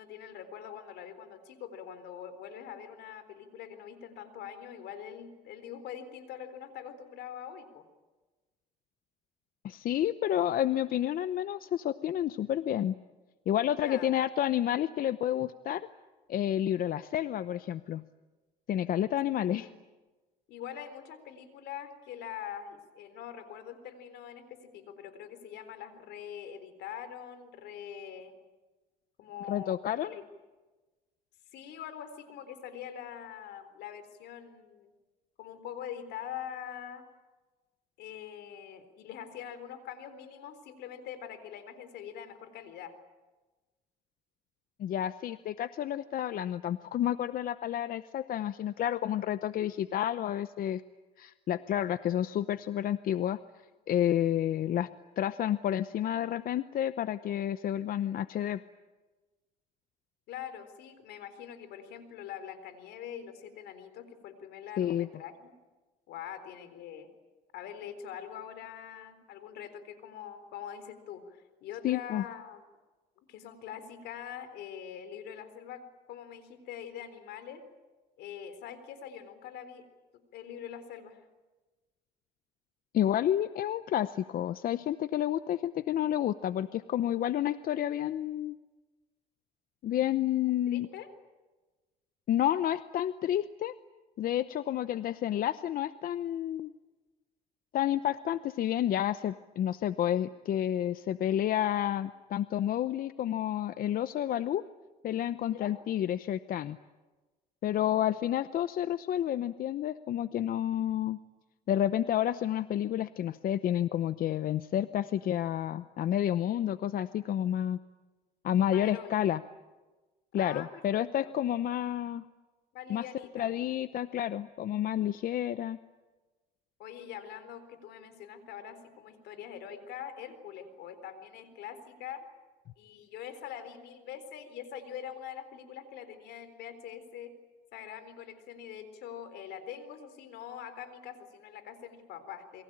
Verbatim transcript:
uno tiene el recuerdo cuando la vio cuando chico, pero cuando vu- vuelves a ver una película que no viste en tantos años, igual el, el dibujo es distinto a lo que uno está acostumbrado a hoy, po. Sí, pero en mi opinión al menos se sostienen súper bien. Igual otra que tiene Ya, hartos animales que le puede gustar, eh, el libro de la selva, por ejemplo. Tiene caleta de animales. igual hay muchas películas que las, eh, no recuerdo el término en específico, pero creo que se llama las reeditaron, re, como, como ¿Retocaron? que le, sí o algo así, como que salía la, la versión como un poco editada eh, y les hacían algunos cambios mínimos simplemente para que la imagen se viera de mejor calidad. Ya, sí, te cacho de lo que estás hablando. Tampoco me acuerdo la palabra exacta, me imagino, claro, como un retoque digital o a veces, la, claro, las que son súper, súper antiguas, eh, las trazan por encima de repente para que se vuelvan H D. Claro, sí, me imagino que por ejemplo la Blancanieves y los siete enanitos, que fue el primer Sí, po. largometraje, guau, tiene que haberle hecho algo ahora, algún retoque como, como dices tú. Y Sí, po. otra que son clásicas, eh, el libro de la selva, como me dijiste ahí de animales, eh, ¿sabes qué? Esa yo nunca la vi, el libro de la selva. Igual es un clásico, o sea, hay gente que le gusta y gente que no le gusta, porque es como igual una historia bien, bien, ¿Triste? no, no es tan triste, de hecho como que el desenlace no es tan, tan impactante, si bien ya se, no sé, pues que se pelea tanto Mowgli como el oso de Balú, pelean contra el ¿Ya? tigre Shere Khan. Pero al final todo se resuelve, ¿me entiendes? Como que no... De repente ahora son unas películas que, no sé, tienen como que vencer casi que a, a medio mundo, cosas así como más a Más mayor escala, heroica. Ah, claro. Pero esta es perfecto. como más, Más más livianita. centradita, claro, como más ligera. Oye, y hablando que tú me mencionaste ahora así como historias heroicas, Hércules, pues también es clásica y yo esa la vi mil veces y esa yo era una de las películas que la tenía en V H S sagrada en mi colección y de hecho eh, la tengo, eso sí, no acá en mi casa, sino en la casa de mis papás. De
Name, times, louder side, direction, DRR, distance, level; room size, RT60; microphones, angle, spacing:
voice 1, 0.0-7.9 13.8-14.1 19.5-19.8 20.5-28.3 29.2-29.8 30.1-30.2 31.5-34.9 35.4-37.1 38.0-42.9 60.3-65.5 66.1-67.1 67.5-72.6 73.2-77.6 78.2-79.9 80.3-81.2 90.7-91.1 105.4-105.7 118.7-119.1 120.3-121.3 122.7-123.5 126.8-132.3 132.8-137.3 137.7-142.6, left 9 dB, 80° left, 11 dB, 3.9 m, -44 dB
voice 2, 9.6-12.9 13.5-15.9 16.3-18.0 18.7-19.7 29.5-30.2 44.8-50.8 51.2-53.4 53.9-54.9 55.2-58.6 64.8-65.1 71.8-72.2 82.9-88.6 89.8-90.9 92.3-93.7 94.2-96.7 97.7-104.6 105.0-106.8 107.6-111.2 111.7-117.8 118.4-119.4 120.3-122.2 122.9-123.0 123.3-125.8, left 11 dB, 60° left, 13 dB, 0.8 m, -30 dB
28.5 x 23.0 x 8.8 m, 1.2 s
cardioid pair, 110°, 17 cm